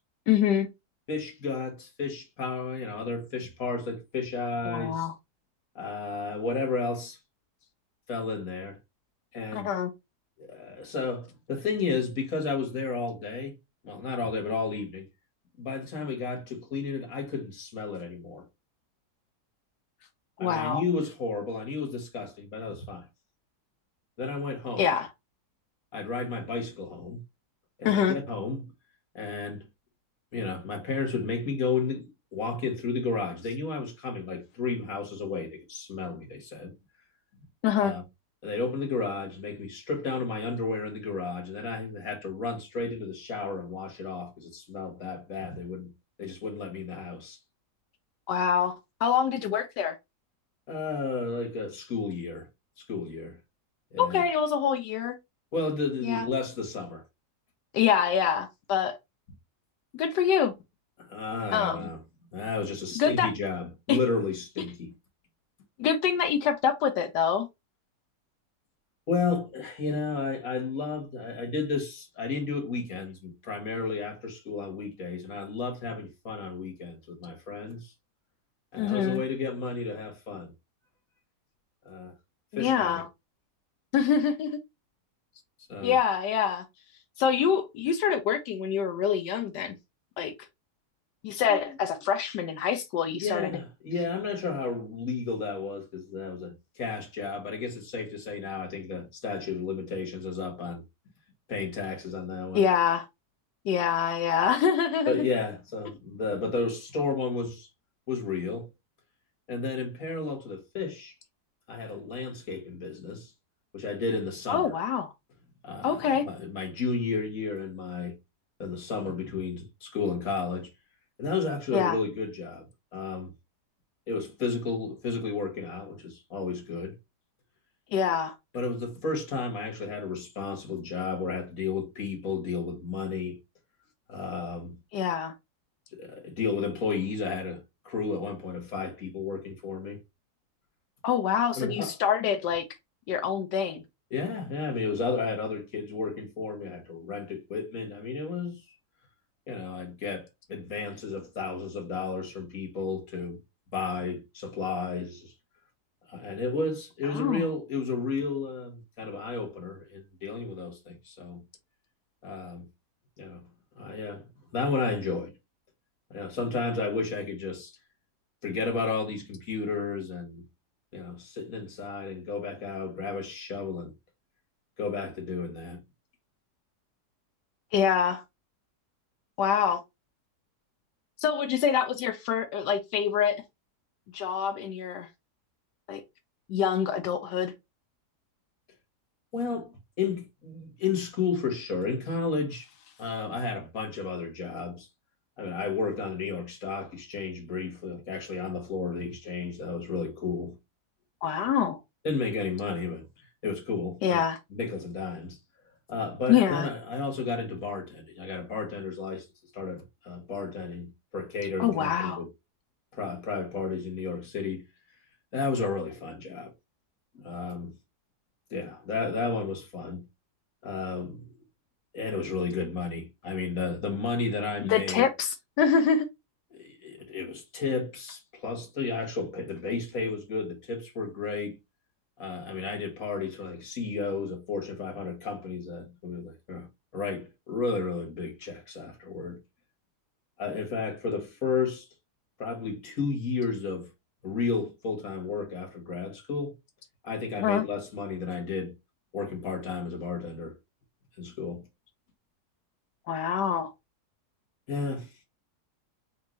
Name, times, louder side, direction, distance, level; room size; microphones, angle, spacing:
voice 1, 0.3-0.7 4.6-5.1 9.5-9.9 20.4-20.8 24.8-25.1 27.8-28.2 37.6-37.9 48.3-48.7 49.0-50.0 54.0-55.2 56.0-56.3 57.7-59.0 59.9-60.5 61.5-61.9 63.0-63.3 63.9-64.0 65.8-67.5 78.8-79.2 82.5-83.1 83.9-84.6 85.8-86.7 87.2-89.7 90.2-90.3 91.2-93.5 102.5-103.1 103.7-105.2 114.5-115.1 115.8-116.3 121.7-122.0 127.9-128.3 134.9-135.3 141.0-142.7 143.1-143.8 157.1-157.5 177.7-178.2 179.4-179.8 181.2-183.4 184.1-185.1 185.9-186.0 186.5-187.5 201.2-201.8 204.0-204.4 206.3-206.7 211.6-212.2 224.6-226.1 247.4-247.6 253.1-253.7, left 8 dB, 90° left, 1.2 m, -25 dB
voice 2, 1.1-5.1 5.8-7.2 8.1-8.8 9.3-9.7 10.4-13.6 13.8-15.1 15.6-18.5 20.4-23.1 24.2-24.9 25.9-27.2 27.8-28.7 29.2-29.7 30.3-36.7 37.8-38.0 38.4-45.9 46.2-47.4 50.7-52.5 52.9-53.4 53.9-54.2 55.5-57.0 61.0-62.0 62.3-64.9 69.1-77.9 78.7-80.5 81.9-82.1 82.6-83.0 85.7-86.0 91.5-91.8 93.2-100.8 101.5-102.7 105.1-107.7 108.1-108.7 109.5-111.1 111.7-113.3 113.7-114.7 115.6-118.2 118.6-120.7 121.2-122.7 122.9-123.3 124.1-127.0 128.5-133.4 134.1-134.8 135.9-140.0 141.6-141.9 144.1-148.6 149.5-153.4 153.7-155.3 156.1-161.4 162.2-162.7 163.2-163.5 163.8-164.2 164.5-165.3 166.1-167.7 168.4-170.5 170.9-173.9 174.8-175.8 189.3-192.7 193.0-194.9 195.4-200.6 202.0-203.1 203.4-204.2 204.5-205.4 205.9-209.3 209.5-212.3 212.9-214.6 215.3-216.5 217.1-217.7 218.5-220.1 220.6-221.3 221.9-225.1 226.5-231.6 232.2-239.4 240.4-241.9 242.4-243.9 244.2-246.5 247.0-248.7 249.1-250.5 251.2-251.6 254.7-255.1, left 4 dB, 55° left, 1.8 m, -32 dB
3.7 x 3.6 x 3.0 m
omnidirectional pair, 1.8 m